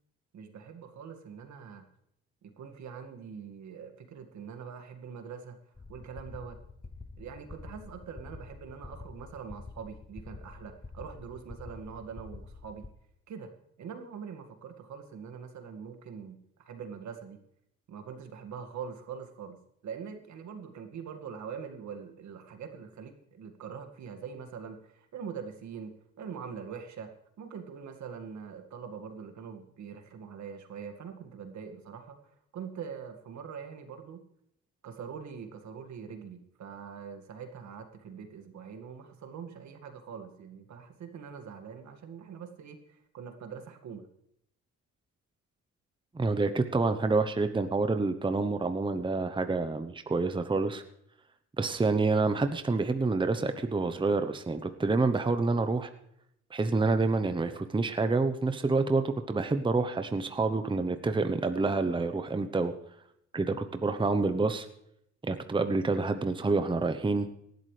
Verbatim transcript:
مش باحب خالص إن أنا يكون في عندي فكرة إن أنا بقى أحب المدرسة والكلام دوّة، يعني كنت حاسس أكتر إن أنا باحب إن أنا أخرج مثلًا مع أصحابي، دي كانت أحلى، أروح دروس مثلًا نقعد أنا وأصحابي كده، إنما عمري ما فكرت خالص إن أنا مثلًا ممكن أحب المدرسة دي، ما كنتش باحبها خالص، خالص، خالص، لإن يعني برضه كان في برضه العوامل وال الحاجات اللي تخلّيك اللي تكرّهك فيها، زي مثلًا المدرسين، المعاملة الوحشة، ممكن تقول مثلًا الطلبة برضه اللي كانوا بيرخّموا عليّا شوية، فأنا كنت باتضايق بصراحة. كنت في مرّة يعني برضه كسروا لي كسروا لي رجلي، فساعتها قعدت في البيت أسبوعين وما حصلهمش أي حاجة خالص يعني، فحسيت إن أنا زعلان عشان إحنا بس إيه، كنا في مدرسة حكومة. ودي أكيد طبعًا حاجة وحشة جدًا، حوار التنمر عمومًا ده حاجة مش كويسة خالص، بس يعني أنا ما حدش كان بيحب المدرسة أكيد وهو صغير، بس يعني كنت دايمًا باحاول إن أنا أروح، بحيث إن أنا دايمًا يعني ما يفوتنيش حاجة، وفي نفس الوقت برضه كنت باحب أروح عشان صحابي وكنا بنتفق من قبلها اللي هيروح إمتى وكده، كنت باروح معاهم بالباص، يعني كنت باقابل كذا حد من صحابي وإحنا رايحين.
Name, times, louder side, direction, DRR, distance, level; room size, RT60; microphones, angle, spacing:
voice 1, 0.3-1.9 2.4-5.5 5.9-6.6 7.2-12.9 13.3-13.5 13.8-16.4 16.7-17.4 17.9-27.1 27.4-32.2 32.5-34.2 34.8-44.1, right 6 dB, 70° right, 6 dB, 2.1 m, -43 dB
sound 1, 5.7-12.9, left 3 dB, 15° left, 0.8 m, -47 dB
voice 2, 46.1-50.8 51.6-55.9 56.5-62.7 63.3-64.6 65.2-67.3, right 3 dB, 15° right, 9 dB, 0.9 m, -28 dB
18.5 x 12.0 x 3.3 m, 0.74 s
cardioid pair, 90°, 30 cm